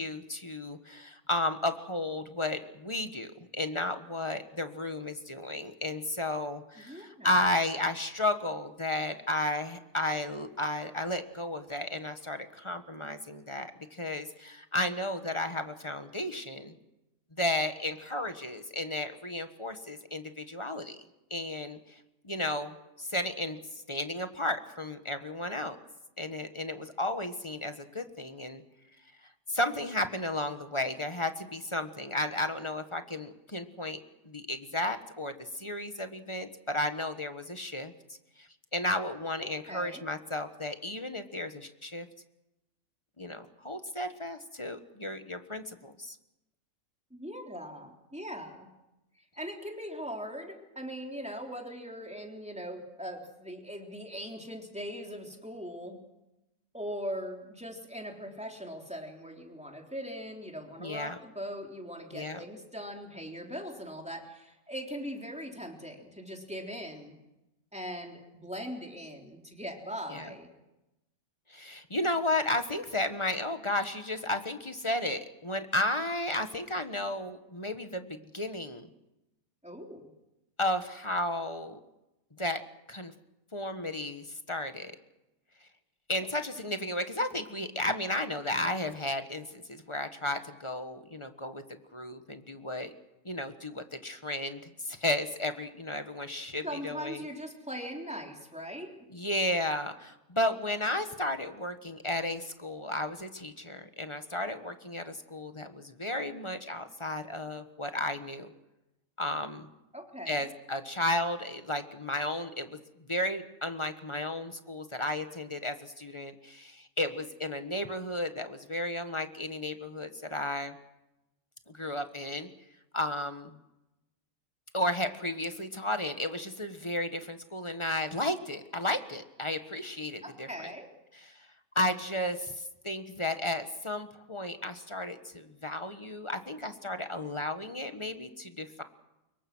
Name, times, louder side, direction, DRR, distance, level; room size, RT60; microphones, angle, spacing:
voice 1, 0.0-16.8 17.3-21.0 21.3-25.8 26.2-28.6 29.5-34.0 34.2-37.9 38.4-42.1 43.2-46.2 60.8-61.2 62.1-62.4 70.1-70.3 71.5-78.9 80.6-81.8 82.4-82.6 82.9-83.1 83.5-84.9 86.1-92.9 93.2-97.2 99.1-108.5 109.2-109.7 110.3-112.8 113.1-120.8 121.7-122.5 122.9-123.6 124.7-130.7 131.1-131.5 131.7-138.8, left 1 dB, 20° left, 8 dB, 1.4 m, -33 dB
voice 2, 6.8-7.3 39.4-40.0 47.1-48.7 49.3-56.0 56.7-67.2 67.7-70.5 79.6-80.1 86.2-86.3 96.6-99.1 109.9-110.5 130.2-130.9, equal, 5° right, 1 dB, 3.6 m, -40 dB
25.5 x 22.5 x 6.3 m, 0.94 s
omnidirectional pair, 1.5 m